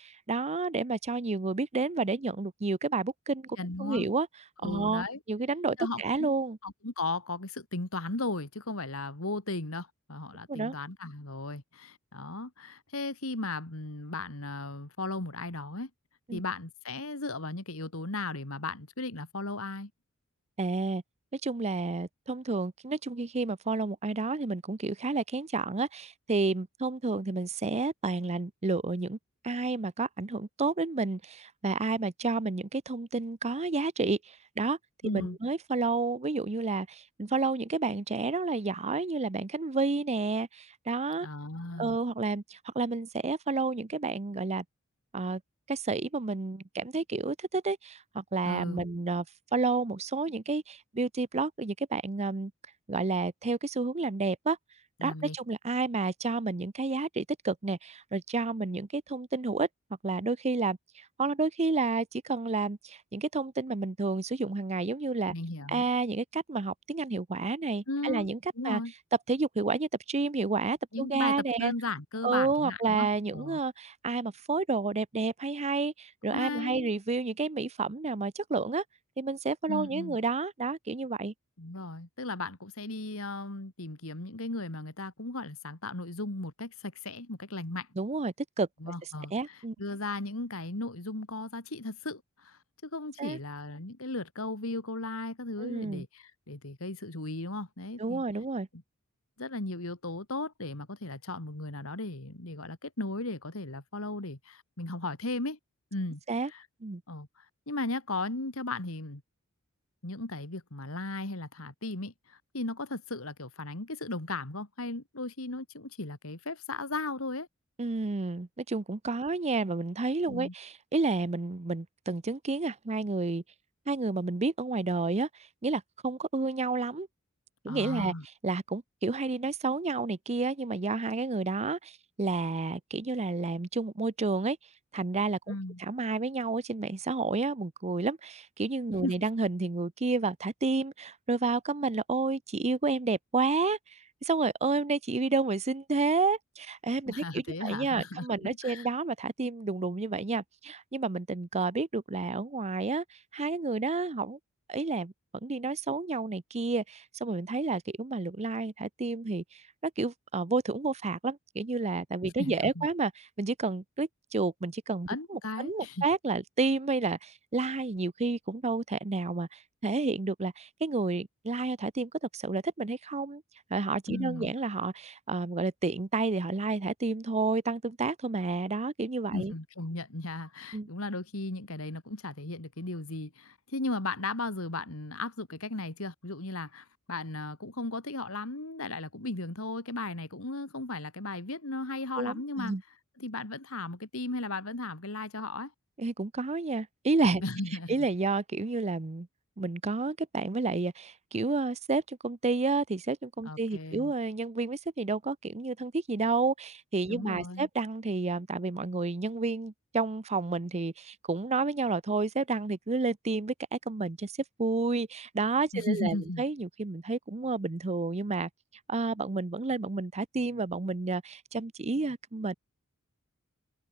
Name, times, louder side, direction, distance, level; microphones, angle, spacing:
voice 1, 0.0-4.3 4.6-6.6 10.5-10.7 16.3-16.4 20.6-21.0 21.3-29.2 29.4-34.8 35.1-41.3 41.8-44.6 45.1-45.4 45.7-49.2 49.5-52.5 52.9-54.6 55.0-59.7 60.0-65.3 65.7-68.4 68.6-68.8 69.3-71.7 72.2-78.8 79.2-81.3 88.0-88.7 89.3-89.7 93.2-93.4 95.6-96.0 98.0-98.7 106.3-106.5 106.8-107.0 117.8-123.4 123.9-125.3 125.6-127.1 127.6-128.1 128.4-134.6 134.9-135.4 135.8-154.4 154.7-155.1 155.4-173.4 173.7-179.5 180.7-180.9 192.2-192.8 196.0-197.4 197.9-199.3 199.6-214.3 214.6-218.5 218.9-222.5, right 3 dB, 30° right, 0.7 m, -30 dB
voice 2, 3.6-4.1 4.6-5.2 5.8-6.3 6.6-15.9 16.3-19.9 35.0-35.4 41.2-41.9 48.4-48.8 55.0-55.4 65.3-65.8 67.9-68.3 68.6-68.9 70.9-73.1 73.3-73.6 76.3-76.9 79.7-80.2 81.6-87.9 88.8-89.3 89.8-98.2 98.7-98.8 99.4-105.6 105.9-106.2 106.5-106.6 107.1-107.3 107.7-109.2 110.0-117.5 120.3-120.5 127.7-128.2 135.5-135.8 139.0-139.1 147.1-148.9 162.4-162.9 165.1-166.0 174.1-174.5 179.3-192.7 193.2-195.7 197.4-198.0 203.4-204.1 207.1-207.7 215.7-216.4, left 2 dB, 75° left, 2.9 m, -36 dB
head